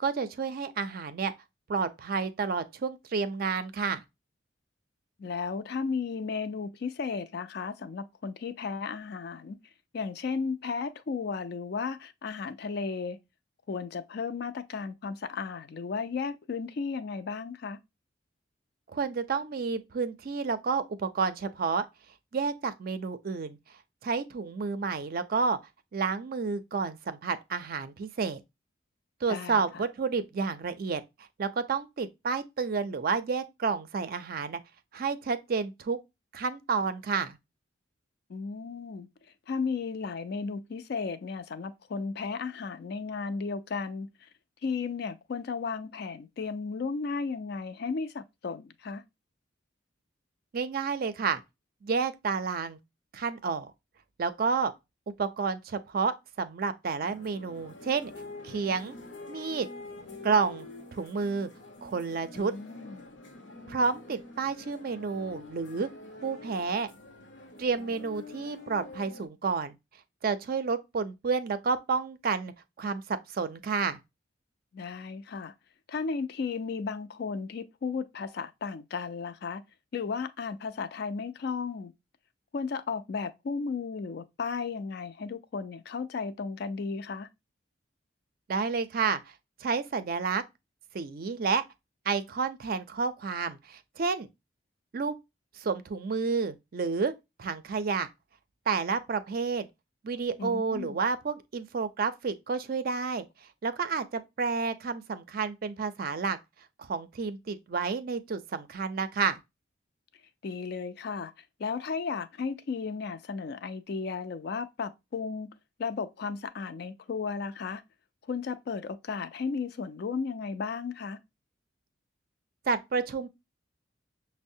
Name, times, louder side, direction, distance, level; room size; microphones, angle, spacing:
voice 1, 0.0-1.3 1.7-4.0 18.9-21.9 22.3-23.6 24.0-25.6 25.9-28.4 29.2-31.0 31.4-34.6 34.9-36.0 36.3-37.4 50.5-51.4 51.8-52.8 53.1-53.7 54.2-54.7 55.2-58.1 58.4-59.0 59.3-59.7 60.2-60.7 60.9-61.5 61.8-62.5 63.7-65.9 66.2-66.9 67.6-69.8 70.2-74.0 88.5-89.2 89.6-90.4 90.9-91.6 92.1-94.3 94.9-95.2 95.6-97.1 97.4-98.1 98.7-99.7 100.0-103.2 103.6-106.4 106.8-109.4 122.7-123.3, right 5 dB, 50° right, 0.4 m, -30 dB
voice 2, 5.2-9.6 9.9-13.2 13.7-17.8 29.3-29.8 38.3-39.1 39.5-44.3 44.6-49.0 62.4-63.1 74.7-75.5 75.9-79.6 79.9-81.9 82.5-87.3 100.4-101.0 110.4-111.3 111.6-115.5 115.8-117.8 118.3-121.2, left 5 dB, 55° left, 0.4 m, -34 dB
sound 1, 57.0-69.3, left 2 dB, 80° left, 0.8 m, -46 dB
6.1 x 2.1 x 2.6 m
head